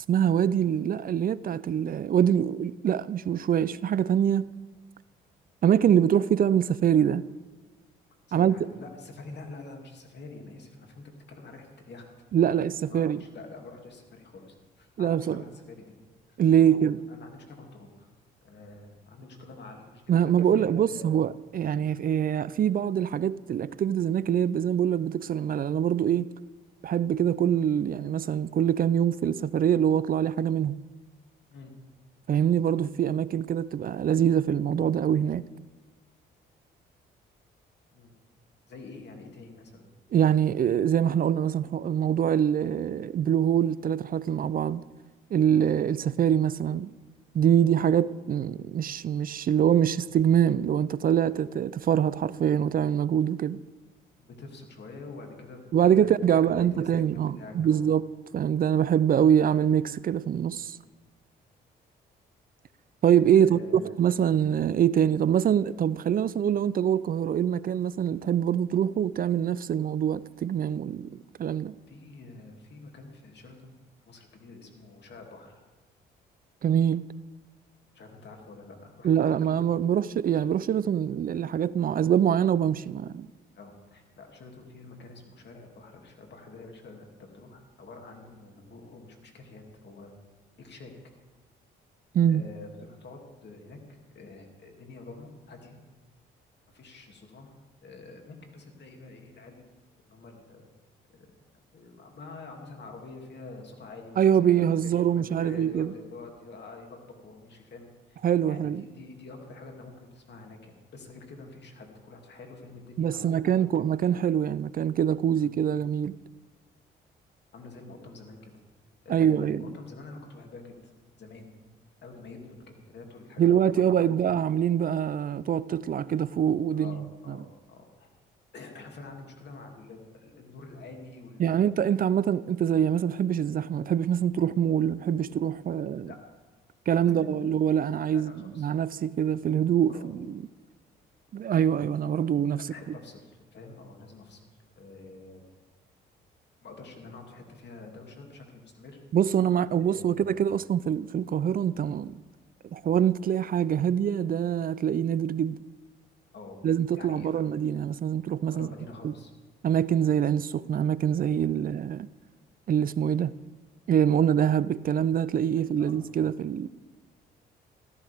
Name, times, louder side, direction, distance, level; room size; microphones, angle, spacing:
voice 1, 0.1-4.5 5.6-7.2 8.3-8.7 12.3-13.2 15.0-15.4 16.4-17.0 20.1-26.3 26.8-30.8 32.3-35.4 40.1-44.8 45.3-46.9 47.3-53.6 55.7-60.8 63.0-71.8 76.6-77.1 79.0-83.3 92.1-92.4 104.2-105.9 108.2-108.8 113.0-116.1 119.1-119.6 123.4-127.4 131.4-136.1 136.9-138.3 138.6-140.4 141.3-142.6 149.1-152.1 152.7-155.6 156.6-158.7 159.0-159.1 159.6-162.1 162.7-163.3 163.9-166.7, right 9 dB, 45° right, 0.4 m, -24 dB
voice 2, 8.3-12.1 12.4-12.5 12.9-16.0 16.3-16.8 17.1-18.1 18.4-21.1 31.5-31.7 37.9-38.1 38.6-39.9 54.2-57.9 60.8-60.9 63.3-64.0 71.9-73.7 74.1-75.6 77.9-79.6 83.5-90.1 90.6-90.9 92.3-95.8 96.7-99.7 100.0-100.7 101.1-101.3 101.7-104.2 104.5-113.7 115.3-115.8 117.5-118.5 119.0-120.7 121.2-121.5 122.0-124.3 126.7-128.1 128.5-131.6 136.1-136.2 137.1-137.5 138.1-138.7 139.9-140.1 142.6-144.4 144.8-145.4 146.6-149.0 149.8-150.2 156.3-156.6 156.9-157.5 158.5-159.3 161.5-161.7 165.6-166.0, left 3 dB, 55° left, 2.7 m, -46 dB
14.0 x 14.0 x 3.6 m
hypercardioid pair, 55°, 21 cm